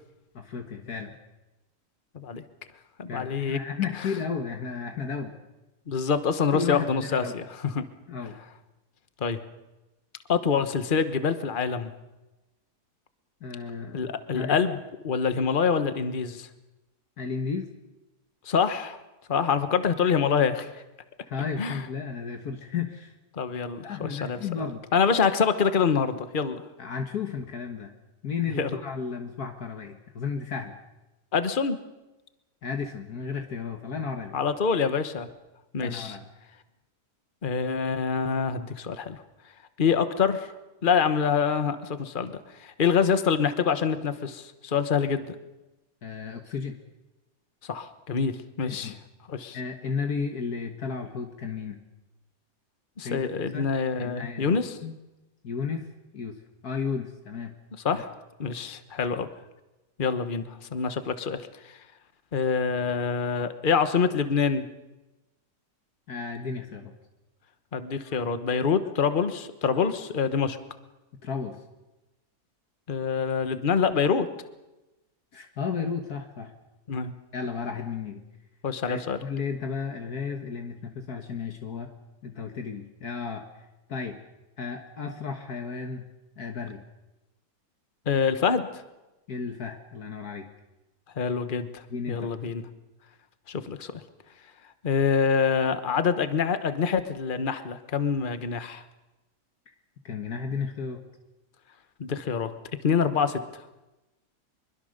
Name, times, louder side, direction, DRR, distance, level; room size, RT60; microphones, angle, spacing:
voice 1, 0.3-1.1 3.1-5.3 6.5-7.3 8.1-8.4 13.4-14.6 17.2-17.7 21.3-23.1 23.8-24.8 26.8-27.9 28.2-30.7 32.6-34.4 35.8-36.3 46.0-46.8 48.8-49.0 49.5-51.8 53.0-55.0 55.4-55.9 56.1-56.4 56.6-57.5 57.9-58.0 66.1-66.9 71.2-71.6 75.3-76.5 77.3-78.2 78.9-81.9 82.2-83.5 83.9-84.2 84.6-86.1 86.4-86.8 89.3-90.5 91.9-92.3 100.0-101.0, left 5 dB, 65° left, 4 dB, 2.0 m, -33 dB
voice 2, 3.0-3.6 5.9-7.9 9.2-9.4 10.3-11.9 13.9-14.8 15.0-16.5 18.5-19.0 19.3-20.7 21.6-21.8 23.3-24.4 24.9-26.6 28.6-28.8 31.3-31.8 34.3-35.3 35.7-36.2 37.4-39.2 39.8-40.5 40.8-45.3 47.7-48.3 48.6-48.9 49.3-49.6 53.0-54.8 57.8-58.1 58.4-59.3 60.0-61.4 62.3-64.6 67.7-70.6 72.9-74.3 76.9-77.1 78.6-79.2 88.1-88.8 91.2-92.6 93.5-94.0 94.8-98.8 102.0-102.5 102.8-103.6, left 6 dB, 35° left, 10 dB, 1.3 m, -26 dB
24.5 x 22.5 x 6.6 m, 1.0 s
omnidirectional pair, 1.7 m